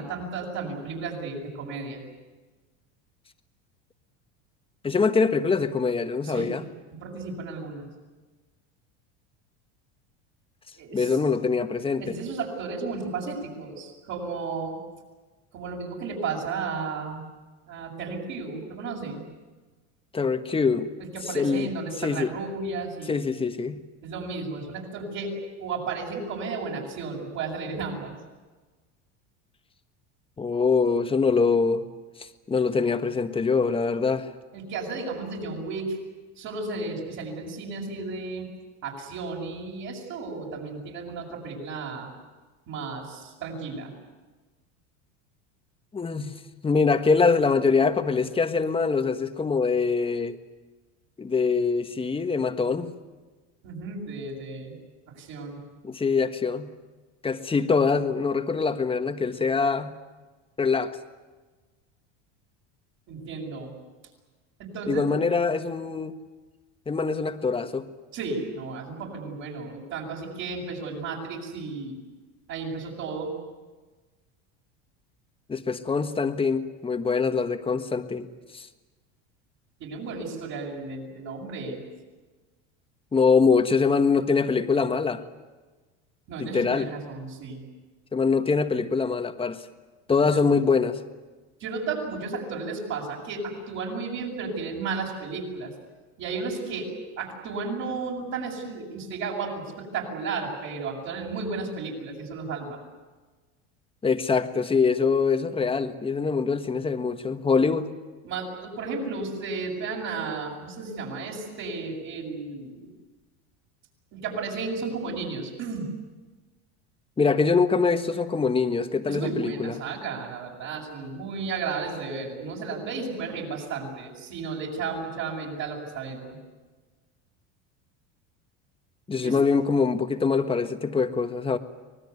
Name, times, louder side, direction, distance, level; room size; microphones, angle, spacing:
voice 1, 0.0-2.0 6.2-6.7 7.0-7.9 10.7-11.2 12.0-14.8 15.5-17.2 17.7-19.2 21.0-23.3 24.0-25.3 25.6-28.2 34.5-36.0 36.4-38.5 38.8-42.1 42.7-43.9 53.6-54.8 55.1-55.6 63.1-63.7 64.6-65.2 68.1-72.0 72.5-73.3 79.8-81.8 86.3-87.6 90.2-90.4 91.6-95.7 96.2-96.9 97.2-102.8 108.2-112.9 114.1-115.9 119.1-126.4 129.2-129.4, right 4 dB, 50° right, 7.2 m, -33 dB
voice 2, 4.8-6.6 10.9-12.2 20.1-20.9 21.3-21.7 22.0-22.3 23.1-23.8 30.4-31.9 32.2-34.3 45.9-46.4 46.6-50.4 51.2-52.9 55.8-56.7 57.2-59.9 60.6-60.9 64.9-66.1 66.9-67.9 75.5-78.3 78.5-78.7 83.1-85.2 86.4-86.9 88.1-89.6 90.1-91.0 104.0-107.9 117.2-119.7 129.1-131.6, left 5 dB, 15° left, 1.5 m, -24 dB
25.0 x 20.0 x 9.6 m
supercardioid pair, 125°, 35 cm